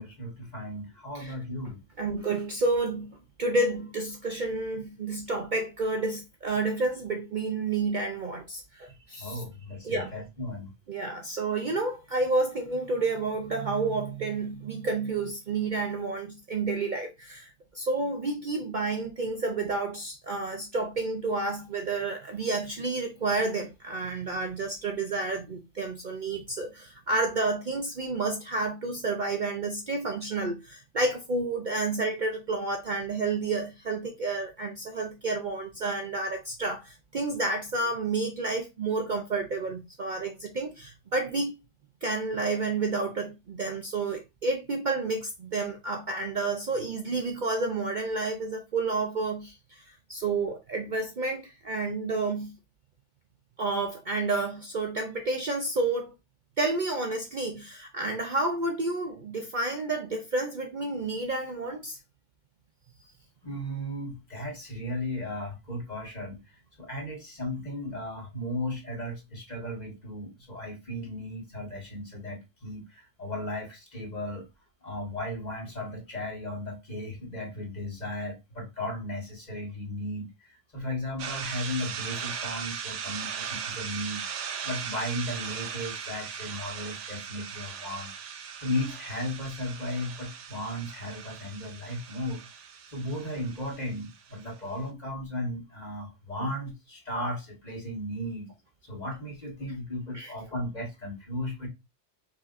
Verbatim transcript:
Absolutely fine. How about you? I'm good. So today discussion this topic uh, dis, uh, difference between need and wants. Oh, that's an Yeah, interesting one. yeah. So you know, I was thinking today about how often we confuse need and wants in daily life. So we keep buying things without uh, stopping to ask whether we actually require them and are just to desire them. So needs are the things we must have to survive and stay functional, like food and shelter, cloth, and healthy healthy care and so healthcare wants and are extra things that uh, make life more comfortable. So are exiting, but we can live and without uh, them. So eight people mix them up and uh, so easily because the modern life is a full of uh, so advancement and um of and uh, so temptation. So tell me honestly, and how would you define the difference between need and wants? Mm, that's really a good caution. So, and it's something uh, most adults struggle with too. So, I feel needs are the essential that keep our life stable, uh, while wants are the cherry on the cake that we desire but don't necessarily need. So, for example, having a basic phone for communication is a need, but buying the latest flagship model is definitely a want. So, needs help us survive, but wants help us enjoy life more. So both are important, but the problem comes when uh, want starts replacing need. So what makes you think people often gets confused with?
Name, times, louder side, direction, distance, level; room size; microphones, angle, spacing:
voice 1, 0.0-1.8 9.2-10.7 63.4-66.4 66.8-74.5 74.8-80.5 80.7-84.2 84.6-88.1 88.6-92.4 92.9-98.5 98.8-101.7, left 1 dB, 35° left, 1.7 m, -35 dB
voice 2, 2.0-3.1 3.4-9.4 9.8-10.1 10.9-17.5 17.7-41.5 42.0-49.8 50.1-52.5 53.6-56.1 56.6-62.0 100.1-100.3, right 3 dB, 50° right, 0.7 m, -30 dB
sound 1, 81.2-94.5, right 7 dB, 75° right, 1.0 m, -38 dB
5.0 x 4.2 x 2.5 m
omnidirectional pair, 1.2 m